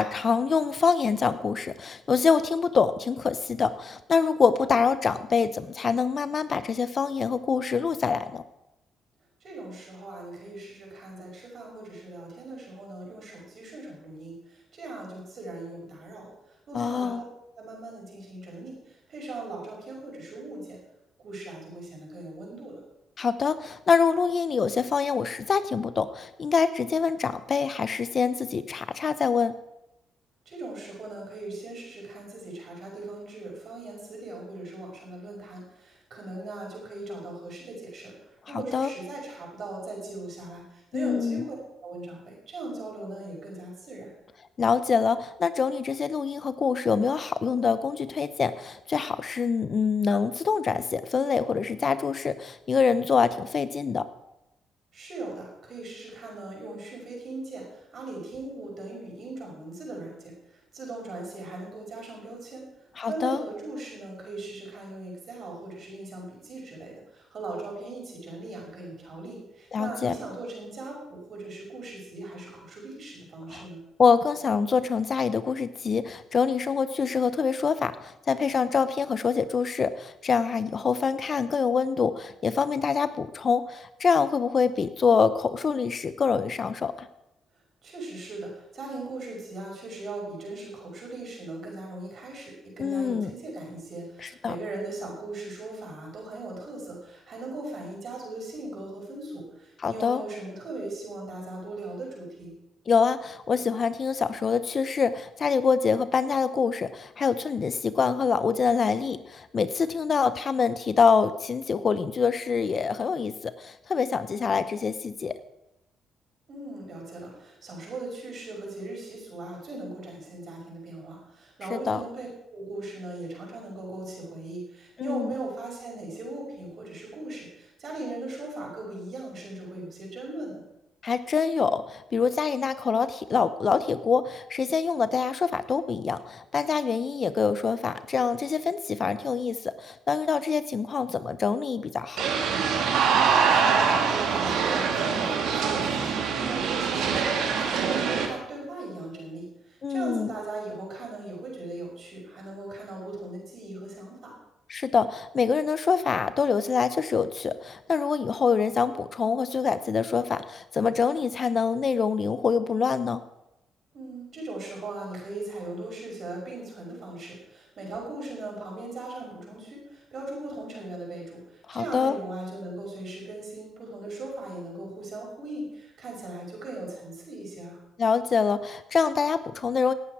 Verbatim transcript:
常用方言讲故事，有些我听不懂，挺可惜的。那如果不打扰长辈，怎么才能慢慢把这些方言和故事录下来呢？这种时候啊，你可以试试看，在吃饭或者是聊天的时候呢，用手机顺手录音，这样啊就自然又不打扰了。录下来后，哦，再慢慢的进行整理，配上老照片或者是物件，故事啊就会显得更有温度了。好的。那如果录音里有些方言我实在听不懂，应该直接问长辈，还是先自己查查再问？这种时候呢，可以先试试看自己查查地方志、方言词典或者是网上的论坛，可能呢就可以找到合适的解释。如果说好的，实在查不到，再记录下来，等有机会嗯，再问长辈，这样交流呢也更加自然。了解了。那整理这些录音和故事有没有好用的工具推荐？最好是嗯能自动转写、分类或者是加注释，一个人做啊挺费劲的。是有的，可以试试看呢，用讯飞听见、阿里听悟等语音转文字的软件，自动转写还能够加上标签。好的，分类和注释呢，可以试试看用 Excel 或者是印象笔记之类的，和老照片一起整理啊，更有条理。那你了解。想做成家谱或者是故事集，还是口述历史的方式呢？我更想做成家里的故事集，整理生活趣事和特别说法，再配上照片和手写注释，这样啊以后翻看更有温度，也方便大家补充。这样会不会比做口述历史更容易上手啊？确实是的，家庭故事集啊，确实要比真实口述历史呢更加容易开始，也更加有亲嗯，切感一些。是的，每个人的小故事说法啊都很有特色，还能够反映家族的性格和风俗。你有没有好的。什么特别希望大家多聊的主题？有啊，我喜欢听小时候的趣事、家里过节和搬家的故事，还有村里的习惯和老物件的来历。每次听到他们提到亲戚或邻居的事，也很有意思，特别想记下来这些细节。嗯，了解了。小时候的趣事和节日习俗啊，最能够展现家庭的变化。老物件的是的，背后的故事呢，也常常能够勾起回忆。你有没嗯。有发现哪些物品或者是故事，家里人的说法各不一样，甚至会有些争论呢？还真有，比如家里那口老铁老老铁锅，谁先用的，大家说法都不一样，搬家原因也各有说法，这样这些分歧反而挺有意思。那遇到这些情况，怎么整理比较好？可以把所有的想法呢写成简单的故事结，像和对话对话一样整理，这样子大嗯，家以后看呢也会觉得有趣，还能够看到不同的记忆和想法。是的，每个人的说法都留下来，确实有趣。那如果以后有人想补充或修改自己的说法，怎么整理才能内容灵活又不乱呢？嗯，这种时候啊，你可以采用多视角并存的方式，每条故事呢旁边加上补充区，标注不同成员的备注，这样内好的，容啊就能够随时更新，不同的说法也能够互相呼应，看起来就更有层次一些了。了解了，这样大家补充内容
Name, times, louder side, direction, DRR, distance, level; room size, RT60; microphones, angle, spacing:
voice 1, 0.0-8.4 16.7-17.2 23.2-29.6 38.5-38.9 40.9-41.5 44.6-54.0 63.0-63.4 69.7-70.1 73.5-73.7 74.0-87.1 92.8-93.3 94.2-94.6 99.8-100.2 102.9-115.3 121.7-122.0 125.0-125.3 131.0-142.2 149.8-150.3 154.7-163.2 171.7-172.2 178.0-179.9, left 5 dB, 45° left, 12 dB, 0.7 m, -25 dB
voice 2, 9.4-16.3 16.7-17.2 17.6-20.8 21.2-22.8 30.5-38.1 38.4-41.6 41.8-44.1 54.9-73.8 87.8-102.5 116.5-130.6 143.2-154.3 163.9-177.8, right 2 dB, 55° right, -1 dB, 6.0 m, -39 dB
sound 1, 142.2-148.3, right 6 dB, 80° right, 2.1 m, -24 dB
18.0 x 8.7 x 4.8 m, 0.90 s
cardioid pair, 90°, 0 cm